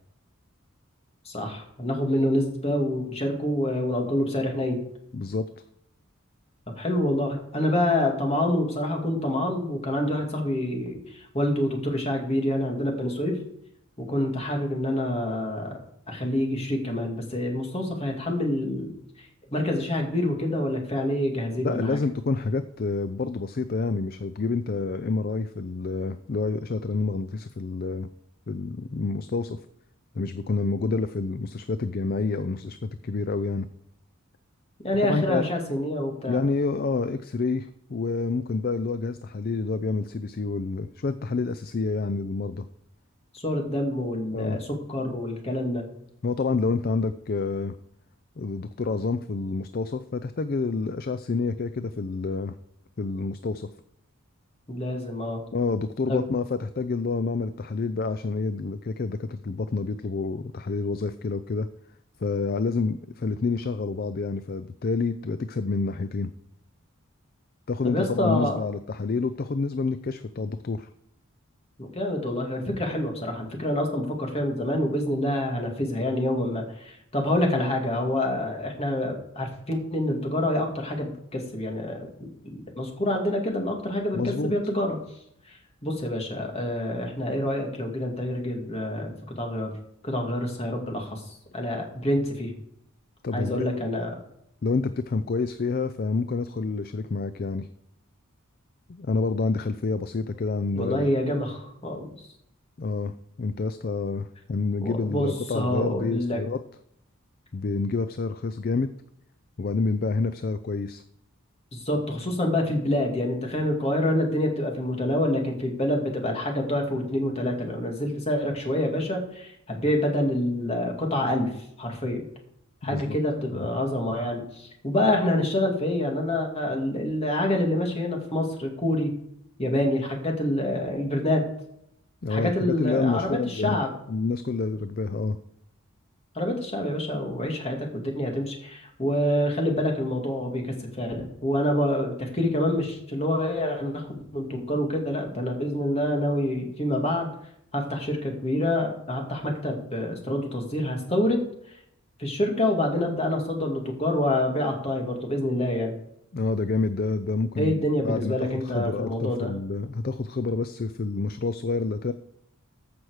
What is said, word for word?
صح، ناخد منه نسبة ونشاركه ونقول له بسعر حنين. بالظبط. طب حلو والله. انا بقى طمعان، وبصراحه كنت طمعان، وكان عندي واحد صاحبي والده دكتور اشعه كبير يعني عندنا في بني سويف، وكنت حابب ان انا اخليه يجي شريك كمان. بس المستوصف هيتحمل مركز اشعه كبير وكده، ولا كفايه عليه جهازين لا، ولا لازم حاجه؟ تكون حاجات آه، برضه بسيطة يعني. مش هتجيب انت ام ار اي في ال- اللي هو اشعة رنين مغناطيسي في ال- في المستوصف. ده مش بيكون موجود الا في المستشفيات الجامعية او المستشفيات الكبيرة اوي يعني. يعني طبعا اخرها انت اشعه سينيه وبتاع. يعني اه اكس راي، وممكن بقى اللي هو جهاز تحاليل اللي هو بيعمل سي بي سي وشوية تحاليل اساسية يعني للمرضى. صور الدم اه. والسكر والكلام ده. هو طبعا لو انت عندك آه، دكتور عظام في المستوصف فهتحتاج الأشعة السينية كده كده في ال- في المستوصف. لازم اه. اه، دكتور طب. بطنة فتحتاج اللي هو معمل التحاليل بقى، عشان ايه ال- كده كده دكاترة البطنة بيطلبوا تحاليل وظائف كلى وكده. فلازم فالاتنين يشغلوا بعض يعني، فبالتالي تبقى تكسب من ناحيتين. تاخد طب انت يا طبعا نسبة على اسطى، التحاليل وبتاخد نسبة من الكشف بتاع الدكتور. جامد والله. الفكرة حلوة بصراحة، الفكرة أنا أصلا بفكر فيها من زمان، وبإذن الله هنفذها يعني يوما ما. طب هقول لك على حاجة. هو إحنا عارفين إن التجارة هي أكتر حاجة بتكسب يعني، مذكورة عندنا كده إن أكتر حاجة بتكسب هي مظبوط. التجارة. بص يا باشا، آه، إحنا إيه رأيك لو جينا نتاجر آه، في قطع غيار قطع غيار السيارات بالأخص؟ أنا برنس فيه. طب عايز أقول والله، لك أنا. لو انت بتفهم كويس فيها فممكن ادخل شريك معاك يعني. انا برضه عندي خلفية بسيطة كده عن. والله هي جامدة خالص. اه، انت يا اسطى هنجيب بص القطع الغيار دي هقول لك. السيارات، بنجيبها بسعر رخيص جامد، وبعدين بنبيعها هنا بسعر كويس. بالظبط، خصوصا بقى في البلاد. يعني انت فاهم، القاهرة هنا الدنيا بتبقى في المتناول، لكن في البلد بتبقى الحاجة بضعف واثنين وثلاثة. لو نزلت سعرك شوية يا باشا، هتبيع بدل القطعة ألف حرفيا. حاجة كده بالظبط. بتبقى عظمة يعني. وبقى احنا هنشتغل في ايه يعني؟ انا ال- العجل اللي ماشي هنا في مصر كوري، ياباني، الحاجات ال- البرنات، اه، حاجات الحاجات اللي هي ال- عربيات المشهورة اللي الشعب. الناس كلها راكباها اه. عربية الشعب يا باشا، وعيش حياتك والدنيا هتمشي. وخلي بالك الموضوع بيكسب فعلا. وانا ب- تفكيري كمان مش اللي هو ايه يعني ناخد من تجار وكده، لا، ده انا باذن الله ناوي فيما بعد هفتح شركه كبيره. هفتح مكتب استيراد وتصدير، هستورد في الشركه، وبعدين ابدا انا اصدر للتجار وابيع على الطاير برضه باذن الله يعني. اه، ده جامد. ده ده ايه ممكن الدنيا بعد ما بالنسبه لك تاخد انت في خبرة اكتر الموضوع في ده؟ ال... هتاخد خبرة بس في المشروع الصغير اللي هتعمل.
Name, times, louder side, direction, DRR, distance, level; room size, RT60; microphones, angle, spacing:
voice 1, 1.3-4.8 6.8-13.4 14.0-15.7 16.1-18.9 19.5-22.0 34.8-36.4 43.3-45.8 54.7-55.4 56.1-56.2 67.8-68.6 71.8-82.3 82.8-85.0 85.5-85.6 85.8-89.7 90.0-92.5 93.3-94.1 100.7-102.1 104.8-106.4 111.7-121.5 121.8-122.2 122.8-129.1 129.6-131.4 132.3-133.9 136.3-147.3 147.7-151.4 152.2-155.9 157.6-159.5, left 1 dB, 30° left, 1 dB, 2.2 m, -27 dB
voice 2, 5.1-5.4 21.6-28.1 28.5-29.6 30.1-33.7 35.0-35.5 36.3-42.7 44.3-44.6 46.2-47.8 48.4-52.5 53.0-53.7 55.5-61.7 62.2-66.3 67.7-70.9 84.1-84.5 93.2-93.6 94.6-97.7 98.9-101.1 102.8-106.6 107.5-108.9 109.6-111.0 122.9-123.2 123.5-123.7 132.2-133.8 134.1-135.4 156.3-162.1, left 4 dB, 45° left, 11 dB, 0.4 m, -28 dB
14.5 x 6.1 x 4.8 m, 0.74 s
head